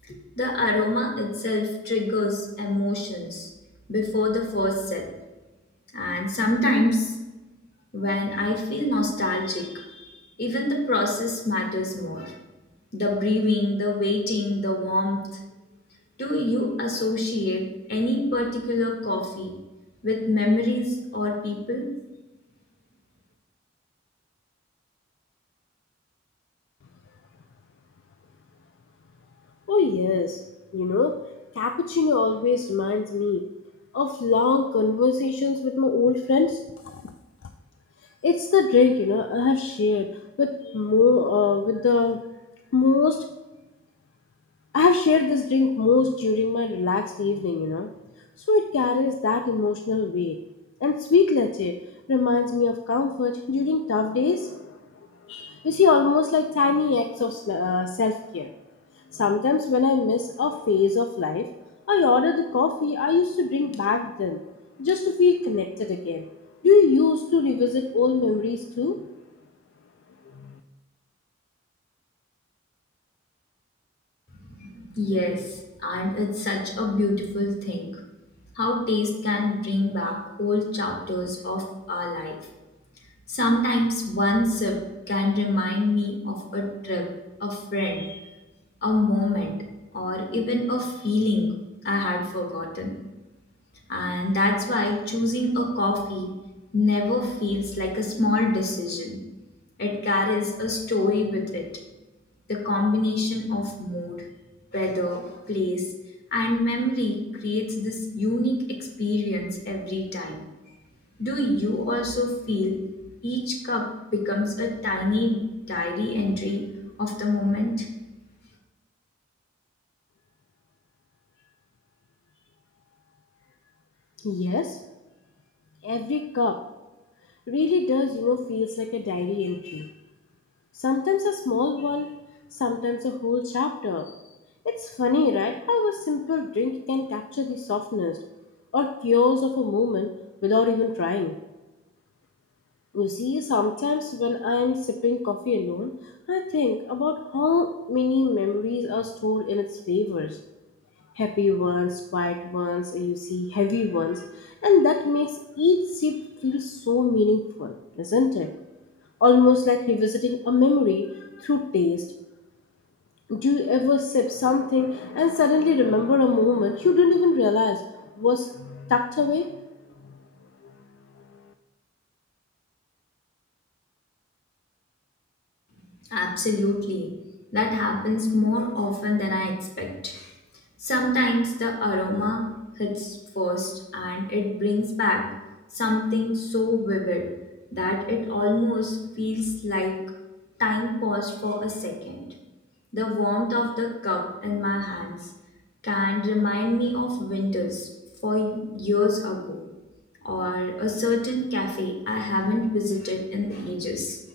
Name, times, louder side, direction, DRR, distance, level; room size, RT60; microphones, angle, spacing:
voice 1, 0.4-3.5 3.9-5.1 5.9-7.1 7.9-12.3 12.9-15.2 16.2-17.6 17.9-19.5 20.0-21.8 74.5-78.0 78.6-82.4 83.3-84.8 85.1-87.1 87.4-88.2 88.8-89.5 89.9-91.5 91.8-92.9 93.9-96.3 96.7-99.2 99.8-101.6 102.5-104.2 104.7-105.8 106.3-108.6 109.0-110.4 111.2-112.8 113.2-113.8 114.1-116.6 117.0-117.9 176.1-177.1 177.5-180.3 180.8-182.5 182.8-185.2 185.7-187.2 187.7-189.9 190.6-192.3 192.9-195.2 195.8-197.9 198.2-199.6 200.2-204.2, left 2 dB, 55° left, 1 dB, 1.7 m, -25 dB
voice 2, 29.7-30.4 30.7-31.2 31.6-33.4 33.9-36.6 36.9-37.0 38.2-40.1 40.4-42.2 42.7-43.2 44.7-47.9 48.5-50.4 50.8-51.7 52.1-54.7 55.3-58.5 59.1-61.5 61.9-64.4 64.8-66.3 66.6-69.0 70.3-70.6 124.2-124.8 125.8-126.6 127.5-129.9 130.7-132.1 132.5-134.2 134.7-138.2 138.7-140.1 140.4-141.3 142.9-145.9 146.3-150.4 151.2-158.5 159.2-162.0 163.3-167.8 168.2-169.5 170.0-170.2, left 4 dB, 80° left, 6 dB, 0.4 m, -23 dB
12.5 x 5.6 x 2.2 m, 1.1 s
head